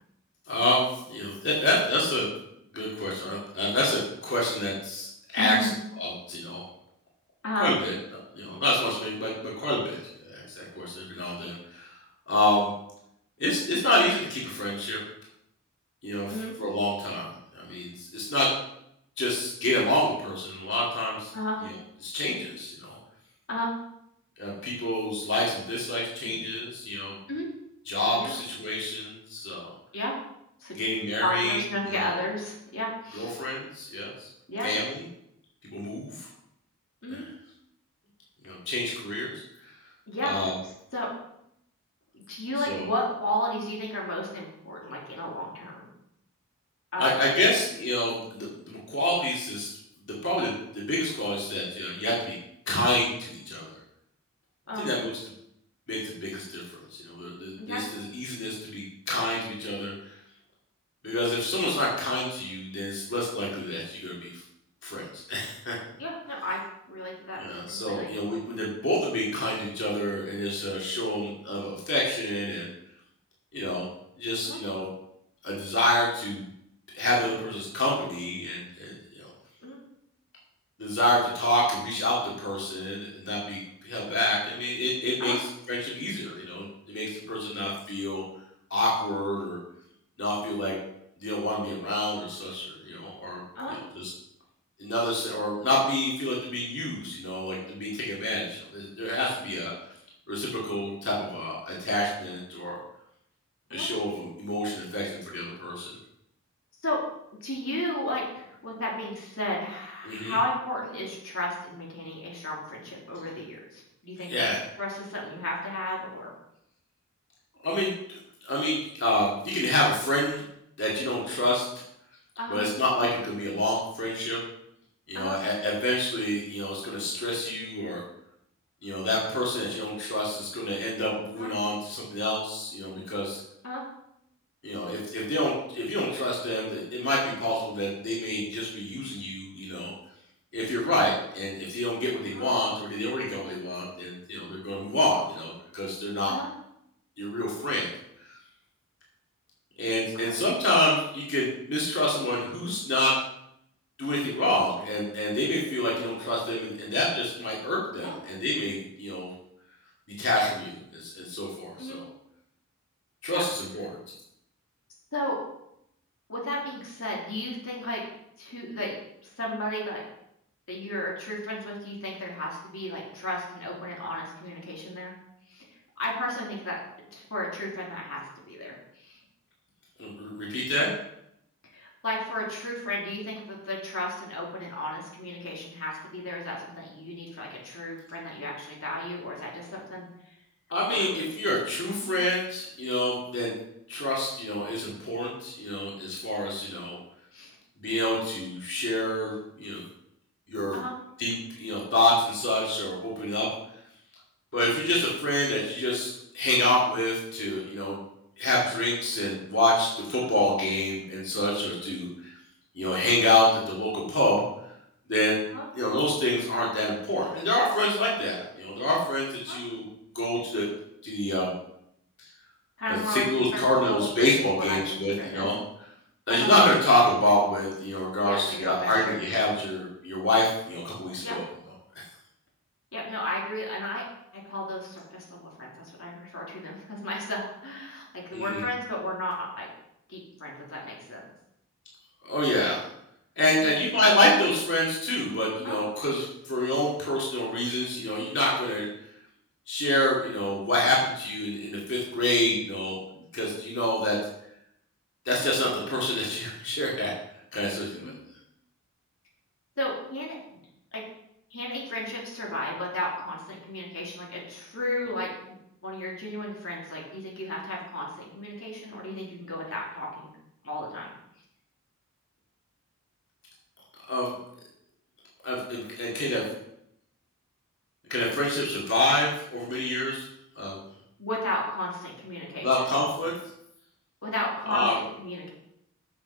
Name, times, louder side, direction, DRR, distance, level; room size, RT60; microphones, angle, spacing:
voice 1, 0.5-2.3 2.7-5.7 6.0-6.6 7.6-7.9 8.3-10.0 10.2-11.9 12.3-12.7 13.4-15.0 16.0-16.3 16.6-17.3 17.5-18.5 19.2-21.3 21.6-21.7 22.0-23.0 24.4-27.1 27.9-29.7 30.7-31.6 31.9-32.2 33.1-34.3 34.6-35.0 35.6-36.3 37.1-37.2 38.4-39.4 40.2-40.5 42.6-42.8 47.0-49.7 50.2-52.3 52.7-53.6 54.8-55.1 55.9-56.6 56.9-60.2 61.0-64.4 64.8-65.8 67.4-72.7 73.5-73.9 74.2-74.9 75.4-76.4 76.9-79.3 80.8-88.2 88.7-89.6 90.2-90.7 91.2-93.4 93.7-94.1 94.8-99.7 100.3-102.8 103.7-105.9 110.0-110.3 114.3-114.6 117.6-117.9 118.4-120.4 120.8-121.7 122.5-124.4 125.1-128.0 128.8-133.4 134.6-139.9 140.5-146.3 147.2-147.9 148.3-148.4 149.8-153.2 154.0-159.3 160.2-162.1 163.2-163.9 180.0-180.9 190.7-193.5 193.9-197.0 197.8-199.8 200.5-200.8 201.2-201.3 201.6-203.5 204.5-208.0 208.4-212.3 212.7-214.4 215.1-215.4 215.7-219.8 220.1-220.7 221.0-221.5 222.9-225.6 226.3-231.5 231.9-232.0 238.3-238.6 242.2-242.8 243.4-248.9 249.7-253.0 253.3-254.2 255.2-257.1 257.5-258.1 274.1-274.4 275.4-276.4 278.1-280.3 280.6-280.8 282.6-283.3 284.7-285.0, left 1 dB, 60° left, -4 dB, 2.5 m, -27 dB
voice 2, 5.4-5.7 7.4-7.7 16.3-16.5 21.3-21.6 23.5-23.7 26.2-26.4 27.3-27.5 28.1-28.4 29.9-30.2 30.6-30.8 31.2-33.3 34.5-34.7 37.0-37.3 40.1-40.4 40.9-41.1 42.1-45.9 46.9-47.4 54.7-54.9 57.6-57.8 61.6-61.8 66.0-66.6 66.9-67.4 67.7-68.1 74.4-74.6 79.6-79.8 85.2-85.4 93.5-93.8 103.7-103.9 106.8-107.0 107.4-114.5 114.8-116.3 122.4-122.6 125.1-125.3 131.4-131.5 133.6-133.9 142.3-142.5 146.3-146.5 150.2-150.3 158.0-158.2 161.8-162.0 163.3-163.4 165.1-165.4 166.3-168.0 168.4-169.0 169.2-170.0 170.7-175.1 175.5-175.6 176.0-176.8 177.1-179.2 181.7-190.0 190.9-191.2 192.0-192.2 197.3-197.5 200.7-200.9 204.5-204.7 210.1-210.3 215.5-215.7 219.5-219.6 222.8-224.3 224.7-225.5 226.3-226.5 228.2-229.2 231.2-231.4 232.9-234.0 234.3-239.7 240.1-241.2 243.6-243.7 245.6-245.8 257.9-258.2 259.8-260.6 260.9-261.0 261.5-265.3 265.8-270.3 270.6-271.1 281.2-282.7 284.2-284.8 285.2-285.5, left 1 dB, 90° left, -3 dB, 3.0 m, -33 dB
7.7 x 7.3 x 5.7 m, 0.75 s
head